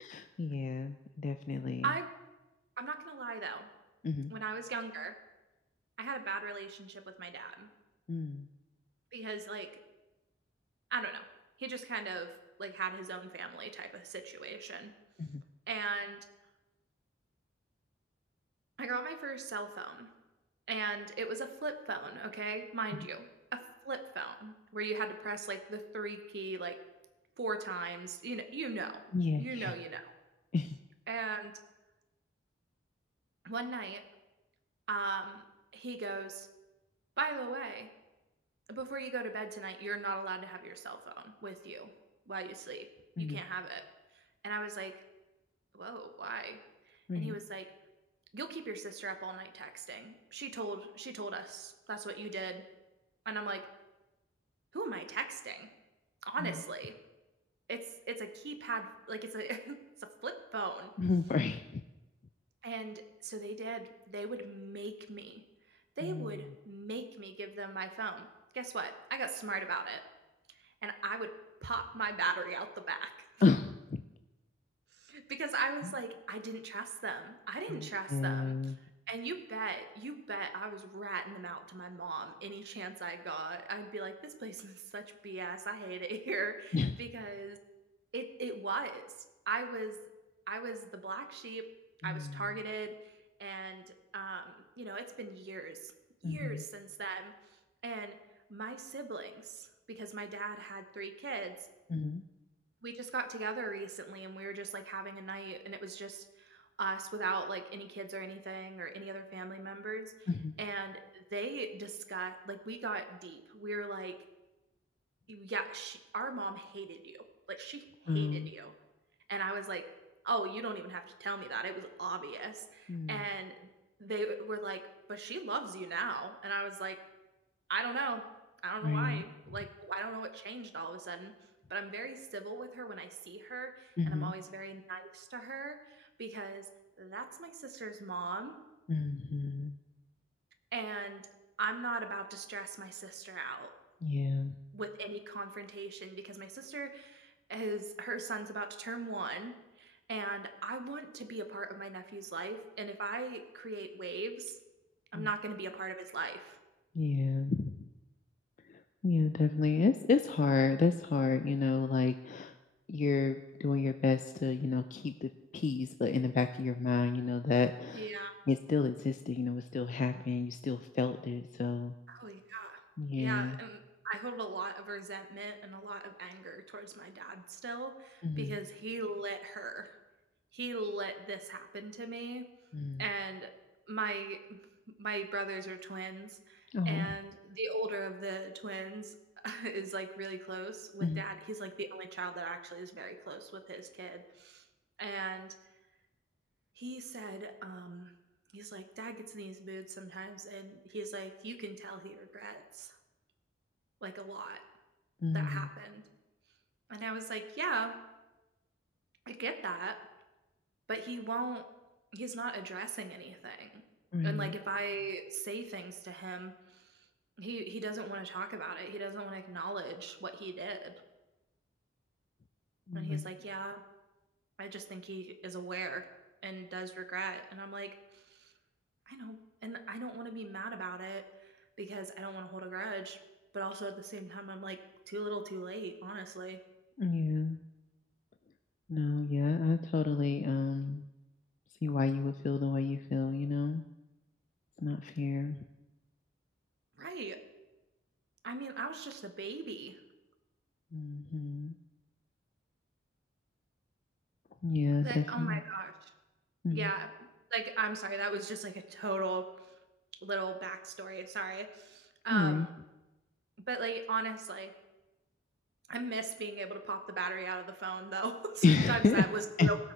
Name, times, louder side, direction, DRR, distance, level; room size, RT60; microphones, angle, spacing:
voice 1, 0.0-1.9 4.0-4.3 8.1-8.5 15.2-15.4 29.1-29.7 30.5-30.8 43.2-43.4 47.1-47.4 56.4-56.5 61.0-61.8 66.0-66.4 73.4-74.0 77.7-78.8 86.7-86.9 92.0-92.4 96.2-96.6 101.9-102.2 110.3-110.5 118.1-118.5 122.9-123.2 128.8-129.2 134.0-134.3 138.9-139.8 144.0-144.5 155.1-155.3 156.9-157.9 158.7-162.6 162.9-168.1 168.5-171.9 173.0-173.6 178.2-178.6 182.7-183.0 186.7-187.1 191.0-191.2 205.2-205.7 214.1-214.5 222.9-223.3 237.0-237.6 238.9-241.0 241.8-243.8 244.8-245.6 250.9-251.8 254.6-255.6 256.6-256.9 262.3-262.7 268.6-269.2 269.6-269.7, left 4 dB, 45° left, 10 dB, 0.3 m, -31 dB
voice 2, 2.8-3.7 4.3-5.2 6.0-7.7 9.1-9.7 10.9-11.2 11.6-12.3 12.6-14.9 15.7-16.2 18.8-20.1 20.7-23.2 23.5-26.8 27.4-29.0 29.4-30.0 31.1-31.5 33.4-34.0 34.9-35.4 35.7-36.5 37.2-37.9 38.7-41.9 42.3-42.9 43.2-43.8 44.4-44.9 45.7-46.6 46.9-47.6 48.3-52.6 53.3-53.6 54.7-55.7 56.3-56.9 57.7-57.8 58.1-59.8 60.2-60.9 62.6-65.4 66.0-68.3 68.5-70.0 70.8-71.3 71.6-73.1 75.0-78.5 79.1-87.6 88.1-89.0 89.5-90.0 90.5-91.6 92.0-92.9 93.4-95.9 96.2-97.3 97.8-98.2 98.5-101.5 102.8-110.3 110.6-114.1 115.3-118.7 119.3-119.8 120.2-123.6 124.0-124.8 125.1-127.0 127.7-128.3 128.6-131.3 131.7-136.6 137.0-138.5 140.7-141.3 141.6-143.7 144.7-154.6 155.1-156.6 167.9-168.3 172.1-172.8 173.2-173.8 174.0-180.0 180.5-182.5 183.0-183.5 183.9-184.6 185.0-189.1 189.4-194.6 195.0-195.5 196.8-198.1 198.5-203.0 204.0-204.6 205.3-206.0 206.9-207.9 209.3-210.0 210.9-211.6 212.1-213.8 214.2-216.8 217.4-220.9 222.9-223.8 224.6-226.0 226.4-227.9 228.3-228.5 229.1-231.2 231.8-233.2 233.5-234.8 235.1-236.6 247.0-247.4 248.4-250.0 255.0-255.9 256.7-257.1 257.5-259.7 260.2-262.7 263.7-264.7 265.9-269.8, right 3 dB, 65° right, 8 dB, 0.8 m, -39 dB
17.0 x 6.3 x 4.6 m, 1.0 s
head